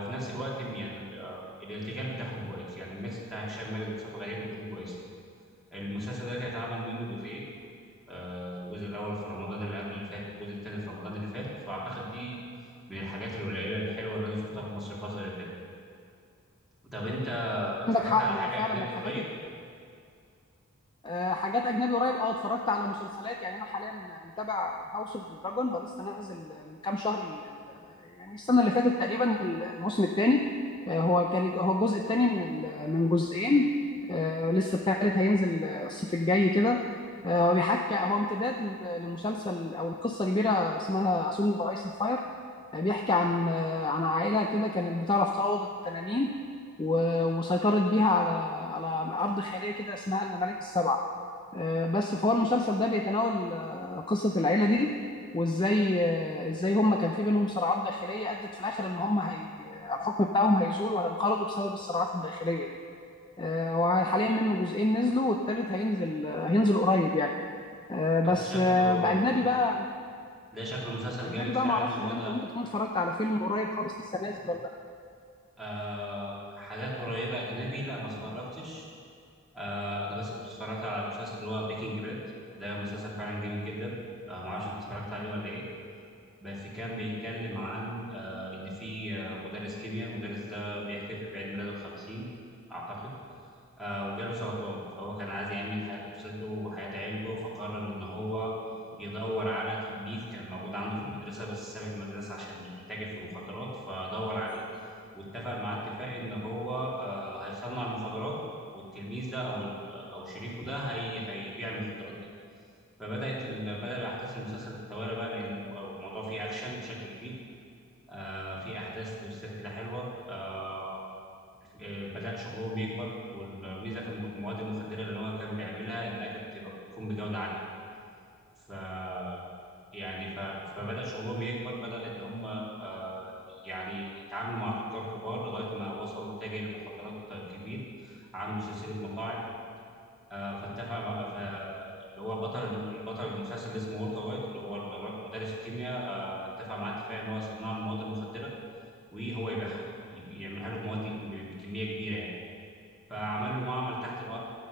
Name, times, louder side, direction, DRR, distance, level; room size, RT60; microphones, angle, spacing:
voice 1, 0.0-4.9 5.7-7.5 8.1-12.4 12.9-15.5 16.9-19.5 68.2-69.5 70.5-72.4 75.6-78.8 79.5-82.2 82.6-83.9 84.3-85.6 86.4-92.3 92.7-93.1 93.8-98.5 99.0-104.6 105.1-108.4 108.7-112.1 113.0-117.3 118.1-121.1 121.7-127.6 128.7-129.4 129.9-133.3 133.6-136.7 137.0-139.4 140.3-148.5 149.1-149.8 150.1-152.3 153.1-154.4, equal, ahead, -8 dB, 3.0 m, -36 dB
voice 2, 17.9-18.9 21.0-27.6 28.0-30.4 30.9-33.7 34.1-36.8 37.2-42.2 42.7-46.3 46.8-51.0 51.5-54.9 55.3-62.8 63.4-67.3 67.9-69.9 71.2-74.7, left 2 dB, 20° left, 3 dB, 0.5 m, -27 dB
13.0 x 8.5 x 6.6 m, 2.3 s
head